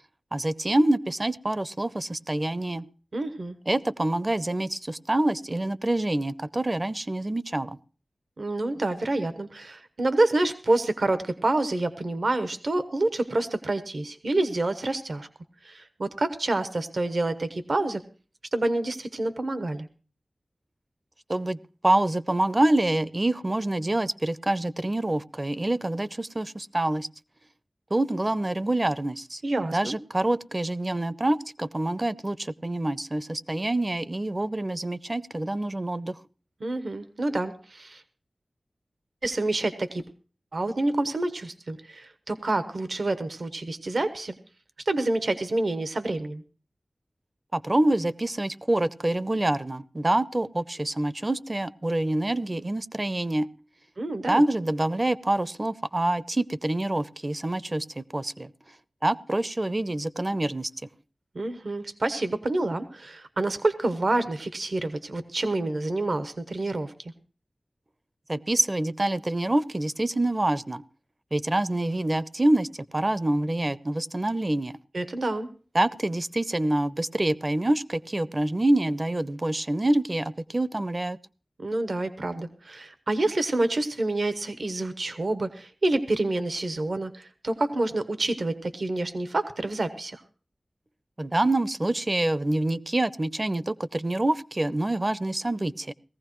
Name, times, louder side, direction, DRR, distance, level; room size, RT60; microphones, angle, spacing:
voice 1, 0.3-2.9 3.7-7.8 21.3-21.6 21.8-27.1 27.9-29.4 29.7-36.2 47.5-53.5 54.3-58.5 59.0-60.7 68.3-70.8 71.3-74.7 75.7-81.2 91.2-95.9, right 1 dB, 35° right, 16 dB, 0.6 m, -26 dB
voice 2, 3.1-3.6 8.4-15.3 15.6-18.0 18.5-19.9 29.4-30.0 36.6-38.0 39.2-40.0 40.5-44.4 44.9-46.4 54.0-54.4 61.3-67.1 74.9-75.5 81.6-90.2, right 2 dB, 75° right, 10 dB, 1.0 m, -28 dB
18.5 x 15.0 x 3.1 m, 0.37 s
cardioid pair, 40°, 0 cm